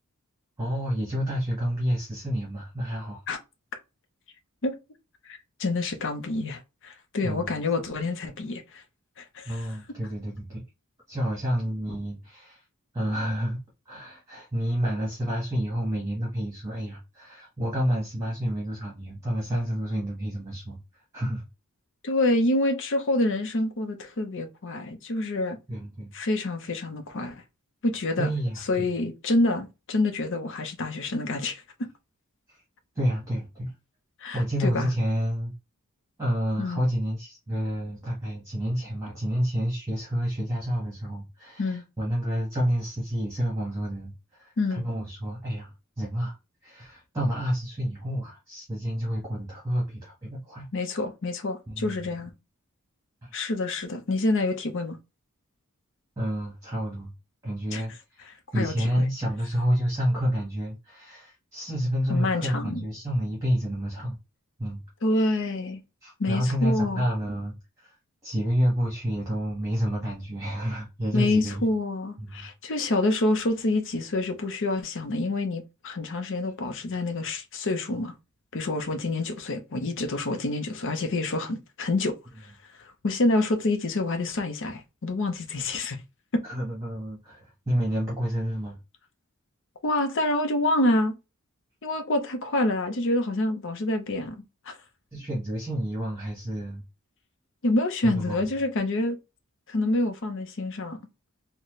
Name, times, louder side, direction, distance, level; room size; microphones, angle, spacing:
voice 1, 0.6-3.2 7.2-7.5 9.4-10.6 11.1-12.6 12.9-20.8 21.1-21.4 25.7-26.1 28.2-28.9 32.5-32.6 32.9-33.7 34.3-35.5 36.2-46.3 46.6-50.7 51.7-52.2 53.2-53.3 56.2-57.1 57.4-64.2 64.6-64.8 66.0-67.9 68.2-71.7 72.2-72.5 86.4-88.8 95.1-96.8 98.0-98.4, equal, 15° right, 1.3 m, -29 dB
voice 2, 5.3-8.8 9.2-9.7 22.0-25.6 26.1-27.4 27.8-28.3 28.7-31.9 34.2-34.9 36.6-36.8 41.6-41.8 44.6-44.8 50.7-52.3 53.3-55.0 57.7-57.8 58.3-58.9 62.1-62.8 65.0-65.8 66.2-67.1 71.1-78.1 78.5-82.5 82.8-86.0 89.8-91.1 91.8-94.8 97.6-99.2 99.7-101.0, left 2 dB, 55° left, 0.7 m, -27 dB
4.1 x 2.2 x 3.1 m
head